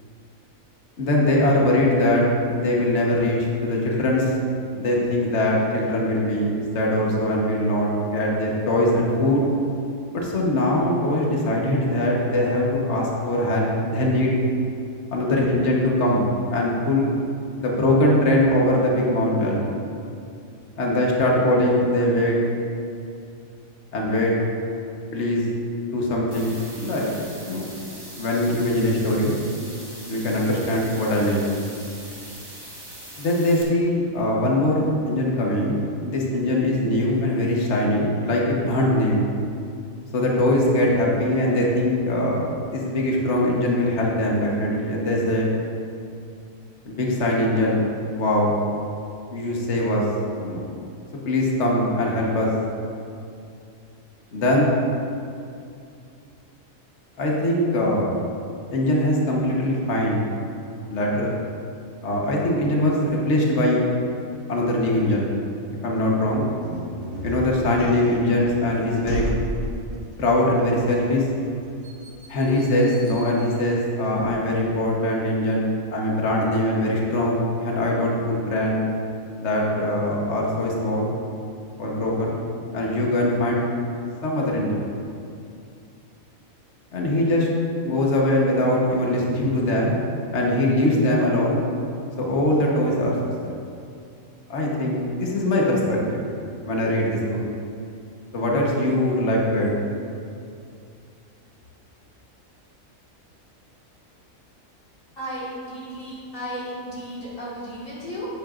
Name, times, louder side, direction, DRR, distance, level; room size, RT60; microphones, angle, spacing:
voice 1, 1.0-3.4 3.6-4.3 4.7-9.5 10.1-14.4 15.1-16.3 16.5-17.1 17.6-19.6 20.8-22.4 23.9-24.3 25.1-25.4 25.9-27.7 28.2-29.3 30.1-31.5 33.2-39.2 40.1-45.5 46.8-47.8 48.1-48.6 49.3-50.0 50.4-50.7 51.2-52.5 54.3-54.7 57.2-58.2 58.7-60.2 60.9-61.3 62.0-63.8 64.5-65.3 65.8-66.5 67.2-69.3 70.2-71.2 72.3-78.9 79.4-81.1 81.8-82.4 82.7-83.7 84.2-84.8 86.9-87.5 87.8-90.0 90.3-91.6 92.2-93.5 94.5-96.2 96.6-97.4 98.3-99.7, left 1 dB, 55° left, -2 dB, 1.5 m, -22 dB
sound 1, 26.3-33.6, right 1 dB, 20° right, 1.3 m, -41 dB
sound 2, 66.2-74.8, equal, 45° right, 1.3 m, -35 dB
voice 2, 105.2-108.3, equal, 75° left, -9 dB, 2.3 m, -34 dB
10.5 x 8.9 x 2.6 m, 2.5 s
omnidirectional pair, 1.4 m